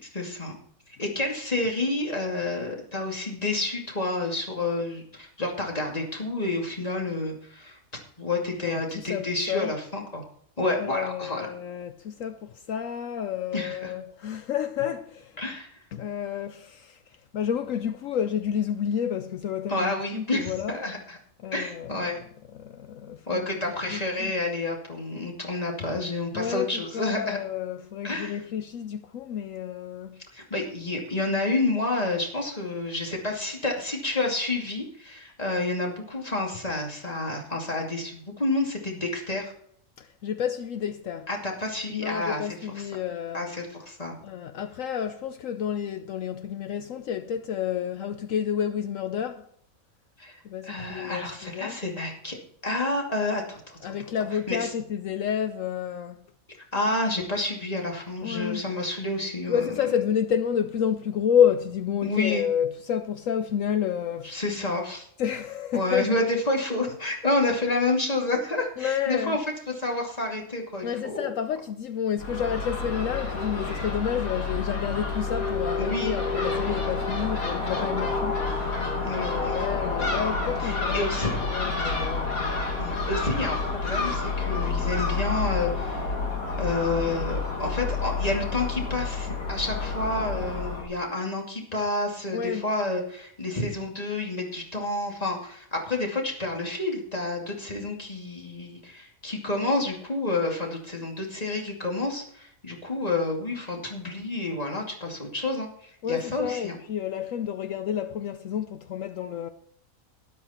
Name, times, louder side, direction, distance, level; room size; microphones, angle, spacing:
voice 1, 0.0-0.6 1.0-7.8 8.2-10.2 10.6-11.5 13.5-13.9 15.4-15.7 19.7-21.2 21.5-22.2 23.3-27.4 28.0-28.4 30.3-39.5 41.3-42.9 43.3-44.2 50.2-50.4 50.6-52.4 52.6-53.9 54.5-54.6 56.7-59.7 62.0-62.4 64.2-65.1 65.7-69.4 69.7-71.3 75.8-76.2 79.0-79.6 80.6-81.3 82.8-86.1 86.6-106.8, left 2 dB, 25° left, 2.6 m, -29 dB
voice 2, 8.6-9.7 10.8-15.4 15.9-20.8 21.4-22.1 22.5-24.3 26.3-30.2 40.0-41.3 41.9-43.5 44.2-49.5 50.4-51.8 53.8-56.2 58.2-58.6 59.5-64.4 65.2-66.3 68.8-69.4 70.8-82.6 92.3-92.6 106.0-109.5, left 8 dB, 70° left, 1.0 m, -30 dB
Crow / Gull seagull, 72.2-90.8, left 4 dB, 85° left, 2.9 m, -29 dB
12.5 x 11.0 x 4.3 m
omnidirectional pair, 1.5 m